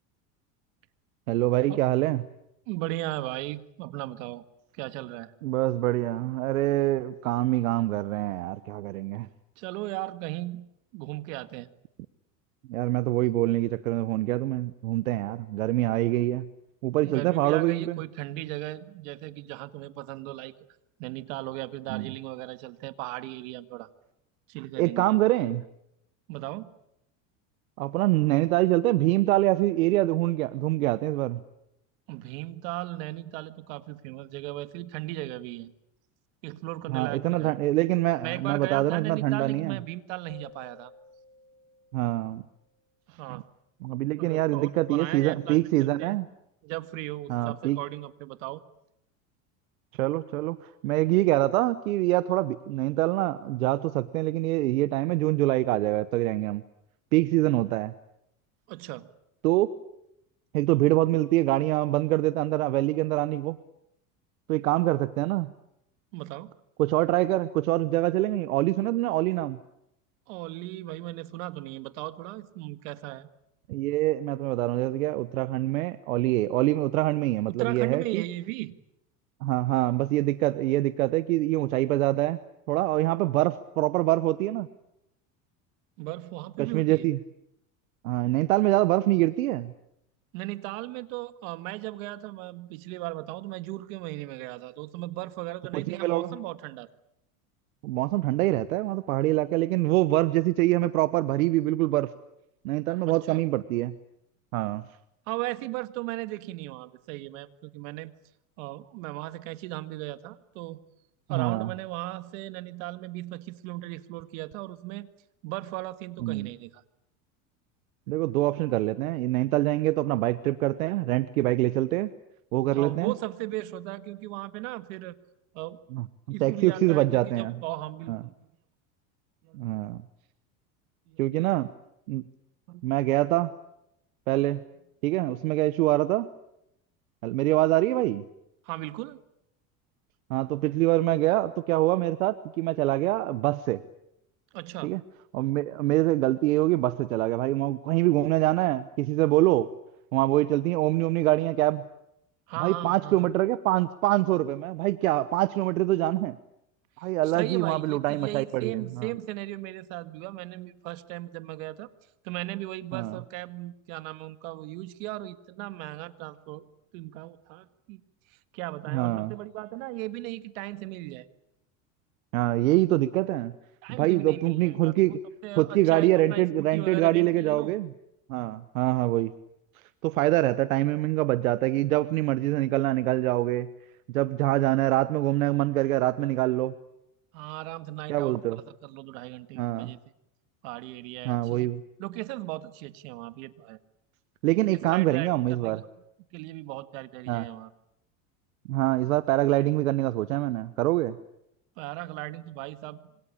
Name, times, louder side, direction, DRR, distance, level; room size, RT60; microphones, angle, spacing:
voice 1, 1.3-2.2 5.4-9.3 12.7-16.5 16.8-18.0 21.9-22.1 24.6-25.6 27.8-31.4 36.9-39.8 41.9-42.4 43.3-43.4 43.8-46.3 47.3-47.8 49.9-56.6 57.1-57.9 59.4-59.7 60.5-63.6 64.5-65.5 66.8-69.6 73.7-78.2 79.4-82.4 82.7-84.7 86.6-87.2 88.0-89.7 95.7-96.4 97.8-102.1 102.6-103.9 104.5-104.8 111.3-111.7 116.2-116.5 118.1-122.1 122.5-123.1 125.9-126.1 126.4-127.5 128.1-128.2 129.5-130.0 131.2-131.7 132.1-132.2 132.8-133.5 134.3-134.6 135.0-136.3 137.2-138.2 140.3-143.8 144.8-145.0 145.3-149.7 150.1-151.8 152.6-156.4 157.0-159.1 162.9-163.2 168.9-169.3 172.3-173.5 173.9-175.2 175.6-177.9 178.3-179.3 180.0-183.7 184.1-186.7 188.1-188.6 189.6-189.9 191.2-191.8 194.4-195.8 197.3-197.5 198.7-201.2, right 17 dB, 90° right, 15 dB, 1.0 m, -25 dB
voice 2, 2.7-4.4 4.8-5.3 9.6-10.7 10.9-11.7 17.0-20.5 21.0-23.9 24.5-25.1 26.3-26.7 32.1-35.7 36.4-37.5 38.2-40.9 43.1-43.5 44.2-46.2 46.6-48.6 58.7-59.1 66.1-66.5 70.3-73.3 77.5-78.8 86.0-87.1 90.3-96.9 103.1-103.4 105.3-108.1 108.6-110.8 111.3-115.1 115.4-116.8 122.7-125.2 125.5-125.8 126.3-127.1 127.4-128.3 129.4-129.8 131.1-131.2 132.7-132.8 138.6-139.2 144.5-144.9 152.5-153.3 157.3-161.9 162.2-166.7 166.9-168.0 168.3-171.3 173.8-175.2 175.4-177.7 178.4-178.6 187.3-188.4 188.7-190.0 190.6-191.7 192.0-193.8 194.7-195.9 196.3-197.7 201.8-203.0, right 18 dB, 75° right, 12 dB, 1.9 m, -37 dB
sound 1, 40.3-42.9, left 5 dB, 75° left, 7.2 m, -54 dB
26.5 x 26.0 x 8.6 m, 0.82 s
supercardioid pair, 110°, 41 cm